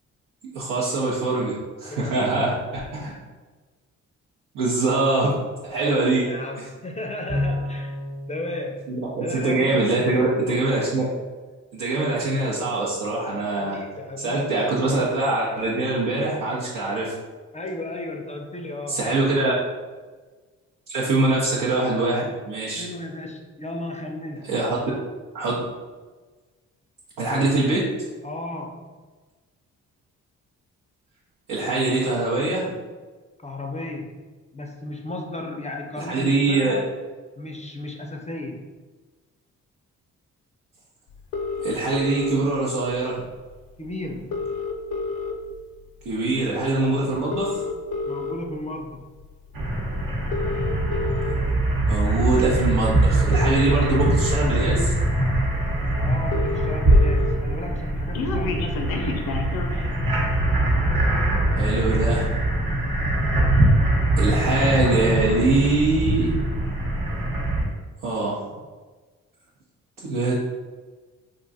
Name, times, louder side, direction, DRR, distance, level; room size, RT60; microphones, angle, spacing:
voice 1, 0.5-2.5 2.9-3.2 4.5-5.3 5.6-6.3 8.9-11.0 11.7-13.8 14.2-17.1 18.9-19.5 20.9-22.8 24.5-24.7 25.3-25.6 27.2-27.8 31.5-32.7 36.1-36.7 41.6-43.2 46.0-47.5 51.8-54.9 61.5-62.3 64.2-66.3 68.0-68.5 70.0-70.3, right 2 dB, 85° right, -8 dB, 0.7 m, -23 dB
voice 2, 1.9-2.4 5.8-8.0 8.3-8.9 9.2-9.8 13.6-14.5 17.5-19.1 22.7-24.5 28.2-29.0 33.4-34.2 34.5-37.0 37.4-38.6 43.8-44.5 48.1-49.1 56.0-59.4, left 1 dB, 20° left, 2 dB, 0.4 m, -34 dB
Bowed string instrument, 7.3-9.9, equal, 40° right, 0.9 m, -31 dB
sound 1, 41.3-42.3 43.5-43.6 43.9-44.0 44.2-45.6 46.1-46.3 47.2-48.3 49.0-49.3 50.2-51.3 52.5-52.6 53.1-54.3 55.0-55.1 55.4-55.5 55.7-55.8 56.0-57.3 57.6-59.8, left 4 dB, 75° left, 0.5 m, -29 dB
sound 2, 49.5-67.6, right 1 dB, 70° right, 1.0 m, -22 dB
2.5 x 2.2 x 3.9 m, 1.3 s
supercardioid pair, 50°, 35 cm